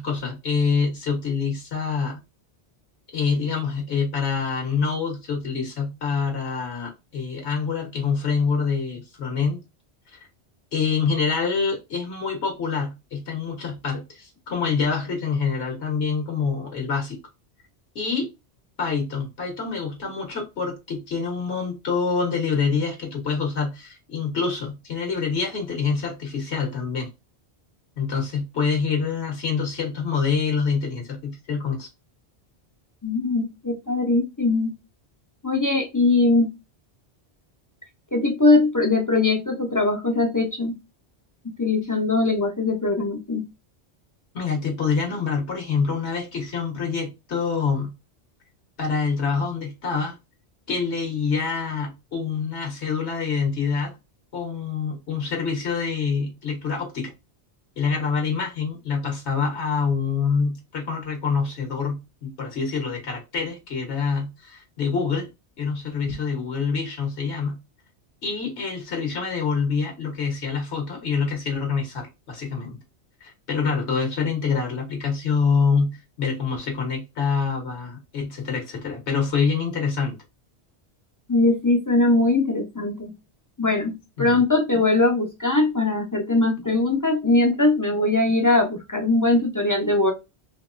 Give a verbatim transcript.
Cosa, eh, se utiliza, eh, digamos, eh, para Node se utiliza para eh, Angular, que es un framework de frontend. En general es muy popular, está en muchas partes, como el JavaScript en general también, como el básico. Y Python. Python me gusta mucho porque tiene un montón de librerías que tú puedes usar. Incluso tiene librerías de inteligencia artificial también. Entonces puedes ir haciendo ciertos modelos de inteligencia artificial con eso. Mm, qué padrísimo. Oye, ¿y qué tipo de, pro- de proyectos o trabajos has hecho utilizando lenguajes de programación? Mira, te podría nombrar, por ejemplo, una vez que hice un proyecto para el trabajo donde estaba, que leía una cédula de identidad con un servicio de lectura óptica. Él agarraba la imagen, la pasaba a un recono- reconocedor, por así decirlo, de caracteres, que era de Google, era un servicio de Google Vision, se llama, y el servicio me devolvía lo que decía la foto y yo lo que hacía era organizar, básicamente. Pero claro, todo eso era integrar la aplicación, ver cómo se conectaba, etcétera, etcétera. Pero fue bien interesante. Oye, sí, suena muy interesante. Bueno, Ujú. pronto te vuelvo a buscar para hacerte más preguntas. Mientras me voy a ir a buscar un buen tutorial de Word.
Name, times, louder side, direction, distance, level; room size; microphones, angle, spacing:
voice 1, 0.0-2.2 3.1-9.6 10.1-10.2 10.7-17.2 17.9-18.3 18.8-27.1 28.0-31.9 44.3-47.9 48.8-50.2 50.7-53.9 54.3-57.1 57.8-65.3 65.6-67.6 68.2-72.8 73.2-80.2 84.2-84.4, left 5 dB, 80° left, 1.4 m, -26 dB
voice 2, 33.0-34.7 35.4-36.5 38.1-40.7 41.6-43.4 81.3-83.1 83.6-90.1, left 2 dB, 30° left, 0.3 m, -21 dB
3.4 x 2.9 x 2.4 m
omnidirectional pair, 1.1 m